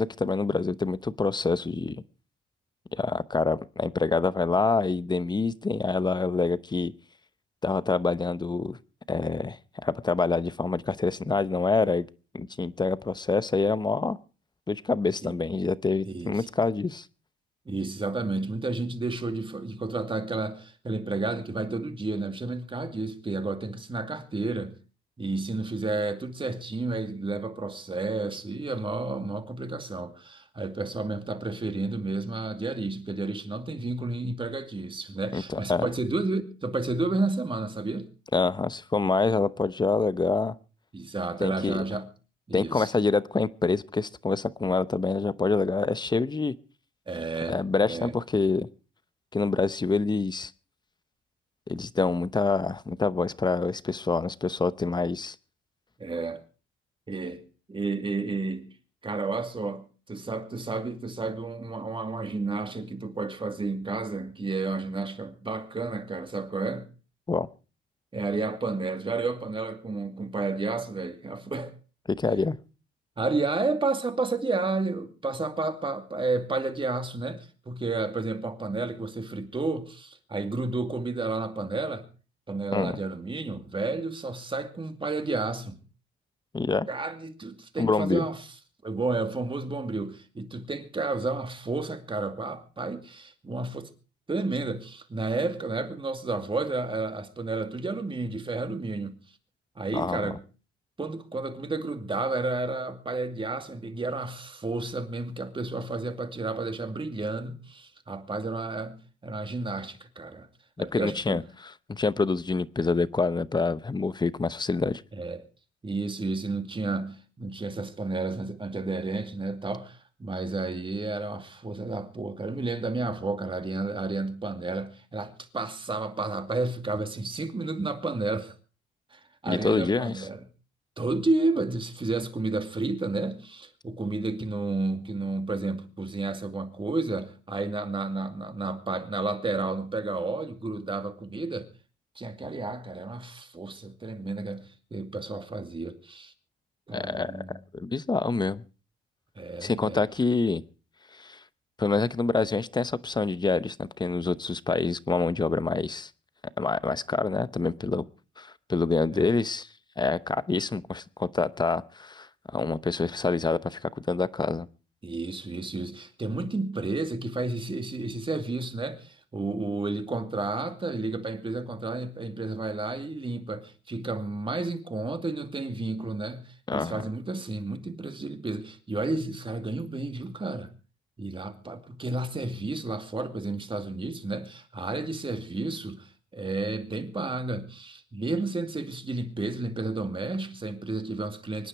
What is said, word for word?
Aqui também no Brasil tem muito processo de a cara, a empregada vai lá e demitem, aí ela alega que estava trabalhando, é, era para trabalhar de forma de carteira assinada, não era, e tinha entrega processo, aí é mó dor de cabeça também, já teve muitos Isso. casos disso. Isso, exatamente. Muita gente deixou de, fa- de contratar aquela, aquela empregada que vai todo dia, né? Justamente por causa disso, porque agora tem que assinar carteira. E se não fizer tudo certinho, aí leva processo e é uma maior complicação. Aí o pessoal mesmo está preferindo mesmo a diarista, porque a diarista não tem vínculo em empregatício, né? Então, Mas só pode é, ser duas, ve- só pode ser duas vezes na semana, sabia? aham, se for mais, ela pode já alegar, Exato, tem ela já, que, já. tem que conversar Isso. direto com a empresa, porque se tu conversar com ela também, ela já pode alegar, é cheio de é, É, brecha, né, é. porque aqui no Brasil eles, eles dão muita, muita voz para esse pessoal, né, esse pessoal tem mais, É, e, e, e, e, cara, olha só, tu sabe, tu sabe, tu sabe uma, uma, uma ginástica que tu pode fazer em casa, que é uma ginástica bacana, cara, sabe qual é? bom, É arear a panela. Já areou a panela com, com palha de aço, velho? o que que é areia? Arear é passar passa de alho, passar pa, pa- pa- é, palha de aço, né? Porque, eh, por exemplo, uma panela que você fritou, aí grudou comida lá na panela, panela lá de Hum, alumínio, velho, só sai com palha de aço. já, Cara, e tu tu um tem que fazer uma. brombil. É bom, é o famoso bombril. E tu tem que causar uma força, cara, rapaz, uma força tremenda. Na época, na época dos nossos avós, a- a- as panelas tudo de alumínio, de ferro e alumínio. Aí, Ah, cara, quando, quando a comida grudava, era, era palha de aço, amigo, e era uma força mesmo que a pessoa fazia para tirar, para deixar brilhando. Rapaz, era uma, era uma ginástica, cara. é porque Depois não acho que tinha, não tinha produto de limpeza adequado, né, para remover com mais facilidade. é, isso, isso, não tinha, não tinha essas panelas anti- antiaderentes, né, tal, mas aí era uma força da porra, cara. Eu me lembro da minha avó, cara, areando, areando panela, ela passava, passava, rapaz, ficava assim, cinco minutos na panela, E todo areando a dia é isso. panela. Todo dia, mas se fizesse comida frita, né, ou comida que não, que não, por exemplo, cozinhasse alguma coisa, aí na, na, na, na, na parte- na lateral não pega óleo, grudava a comida, tinha que arear, cara, era uma força tremenda que o pessoal fazia. Caramba. É bizarro mesmo. Sem contar É, que, pelo menos aqui no Brasil, a gente tem essa opção de diarista, né? Porque nos outros países, com uma mão de obra mais, é mais, mais cara, né? Também pelo, pelo ganho é, deles, é caríssimo cons- contratar uma pessoa especializada para ficar cuidando da casa. isso, isso, isso. Tem muita empresa que faz esse, esse, esse serviço, né? O, o- ele contrata, ele liga para a empresa, contrata, a empresa vai lá e limpa. Fica mais em conta e não tem vínculo, né? Eles fazem Aham. muito assim, muita empresa de limpeza. E olha, esses caras ganham bem, viu, cara? E lá, pa- porque lá serviço, lá fora, por exemplo, nos Estados Unidos, né? A área de serviço é bem paga. Mesmo sendo serviço de limpeza, limpeza doméstica, se a empresa tiver uns clientes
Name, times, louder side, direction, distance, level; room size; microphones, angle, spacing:
voice 1, 0.0-2.0 2.9-6.9 7.6-8.8 9.1-12.1 12.3-14.2 14.7-17.1 35.3-35.9 38.3-40.5 41.4-41.8 42.5-46.5 47.5-48.7 49.3-50.5 51.7-55.3 67.3-67.5 72.2-72.6 82.7-83.0 86.5-86.9 87.8-88.3 99.9-100.3 110.8-111.4 111.9-115.0 129.5-130.1 146.9-147.3 147.7-148.6 149.6-150.6 151.1-151.4 151.8-156.1 156.6-158.0 158.4-159.7 160.0-164.7 176.7-177.0, left 4 dB, 20° left, 0.8 m, -26 dB
voice 2, 16.0-16.5 17.7-24.8 25.2-38.1 40.9-42.1 42.5-42.9 47.1-48.1 56.0-56.4 57.1-57.4 57.7-58.7 59.0-66.9 68.1-71.8 73.2-82.1 82.5-85.8 86.9-88.5 88.8-93.9 94.3-99.2 99.8-100.4 101.0-110.5 110.8-111.4 115.1-115.5 115.8-128.5 129.1-130.4 131.0-141.7 142.2-146.3 146.9-147.6 149.4-150.0 159.1-159.3 165.0-180.7 181.2-191.7, right 3 dB, 25° right, 2.5 m, -31 dB
24.5 x 10.0 x 4.6 m
cardioid pair, 90°, 20 cm